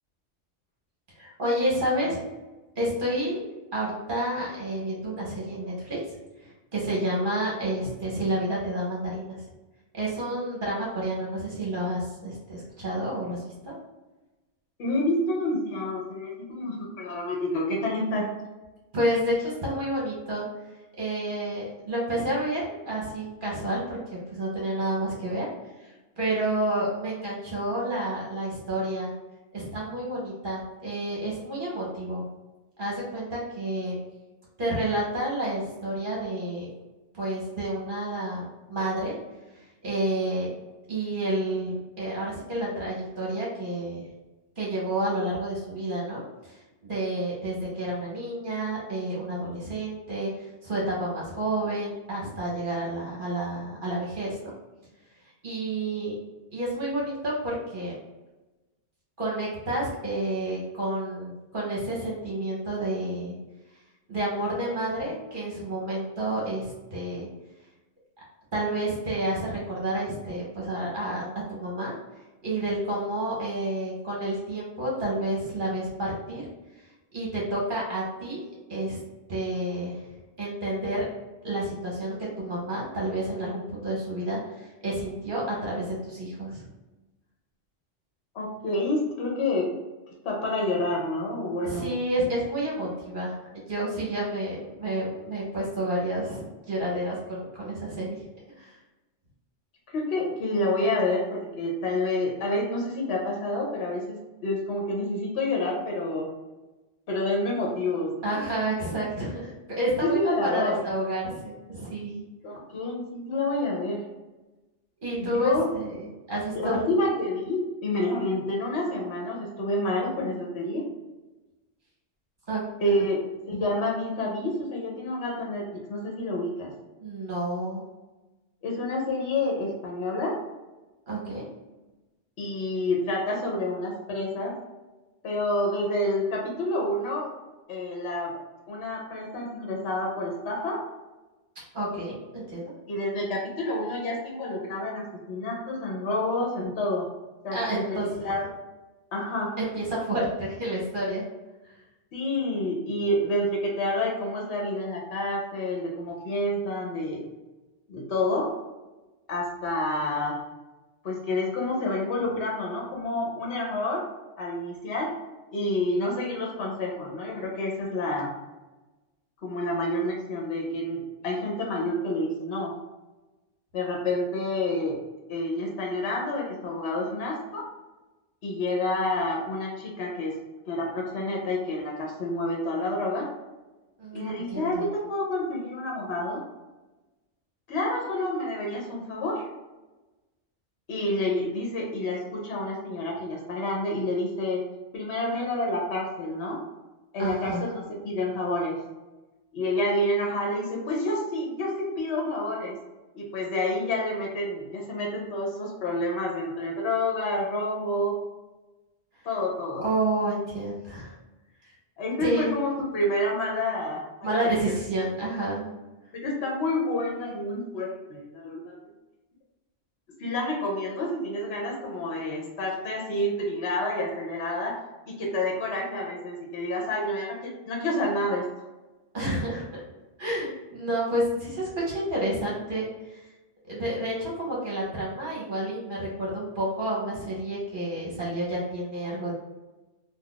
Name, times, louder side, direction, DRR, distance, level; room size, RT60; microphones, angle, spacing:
voice 1, 1.1-2.2 2.8-3.4 3.7-6.0 6.4-9.4 9.9-13.7 18.9-20.4 21.0-25.5 25.8-25.9 26.2-29.1 29.5-32.2 32.8-33.9 34.6-36.7 37.1-38.4 38.7-39.2 39.8-40.5 40.9-44.0 44.6-54.5 55.4-56.1 56.5-58.0 59.2-63.3 64.1-67.3 68.5-71.2 71.5-71.9 72.4-76.4 77.1-78.4 78.7-79.0 79.3-80.0 80.4-81.1 81.4-86.7 91.6-98.1 98.6-98.8 108.2-112.2 115.0-116.8 122.5-122.6 127.0-127.8 131.1-131.5 141.7-142.7 147.5-148.3 149.6-151.2 184.0-184.8 197.2-197.6 209.8-211.1 212.2-212.5 214.2-215.7 229.1-229.7 230.2-233.2 233.7-239.3, right 1 dB, 50° right, -5 dB, 0.9 m, -30 dB
voice 2, 14.8-18.3 88.3-89.7 90.2-92.0 99.9-104.2 104.4-106.3 107.1-108.4 110.0-110.8 112.4-114.0 115.2-115.7 116.6-120.9 122.8-123.2 123.5-126.7 128.6-130.4 132.4-134.5 135.2-137.3 137.7-138.4 138.7-140.8 142.9-147.1 147.4-148.5 149.1-149.6 152.1-157.2 157.9-158.6 159.3-160.4 161.0-164.0 164.4-165.1 165.5-168.3 169.4-172.8 173.7-175.0 175.3-177.7 178.4-180.4 180.7-183.3 184.1-186.4 187.7-189.4 190.9-194.7 194.9-196.6 197.1-198.8 199.5-202.7 203.1-208.1 209.2-209.8 212.0-214.7 216.1-218.7 220.2-224.8 225.1-228.5, left 1 dB, 70° left, -2 dB, 1.0 m, -28 dB
2.3 x 2.3 x 3.7 m, 1.1 s
omnidirectional pair, 1.2 m